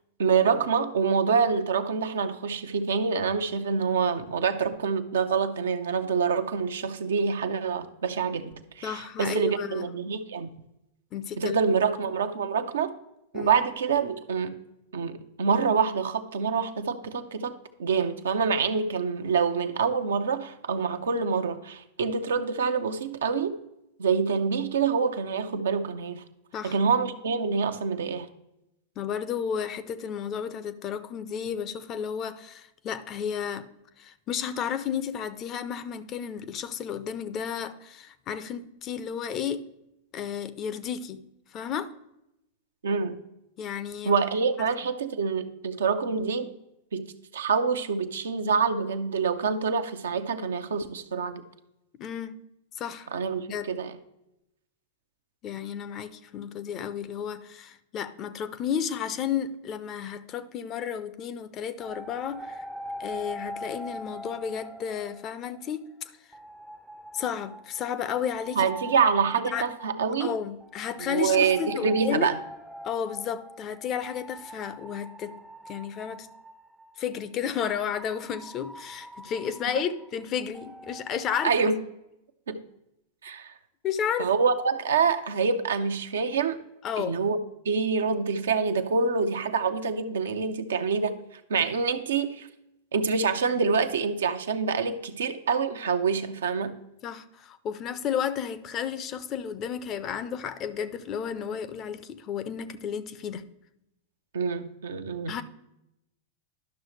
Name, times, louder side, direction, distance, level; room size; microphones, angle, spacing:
voice 1, 0.2-10.5 11.4-12.9 13.3-14.5 14.9-17.5 17.8-23.6 24.0-26.2 26.6-28.3 42.8-43.2 44.0-46.5 46.9-51.4 53.1-54.0 68.5-70.3 71.0-72.4 81.4-81.8 82.5-82.6 83.2-83.5 84.2-86.6 87.0-87.4 87.6-91.2 91.5-92.5 92.9-96.8 104.3-105.4, right 5 dB, 75° right, 0.6 m, -26 dB
voice 2, 8.8-9.9 11.1-11.6 13.3-13.5 26.5-26.8 29.0-33.7 34.0-39.6 40.1-41.2 41.5-41.9 43.6-44.2 44.6-44.7 52.0-52.4 52.7-53.1 53.5-53.7 55.4-62.6 63.0-66.1 67.1-68.9 69.5-69.6 70.2-72.3 72.8-75.4 75.7-76.3 77.0-81.5 83.8-84.3 86.8-87.2 97.0-103.4 105.3-105.4, left 8 dB, 35° left, 0.6 m, -32 dB
sound 1, 61.8-65.9 66.3-76.9 77.6-81.5, right 1 dB, 10° right, 0.5 m, -43 dB
11.0 x 6.2 x 3.2 m
figure-of-eight pair, 95°, 0 cm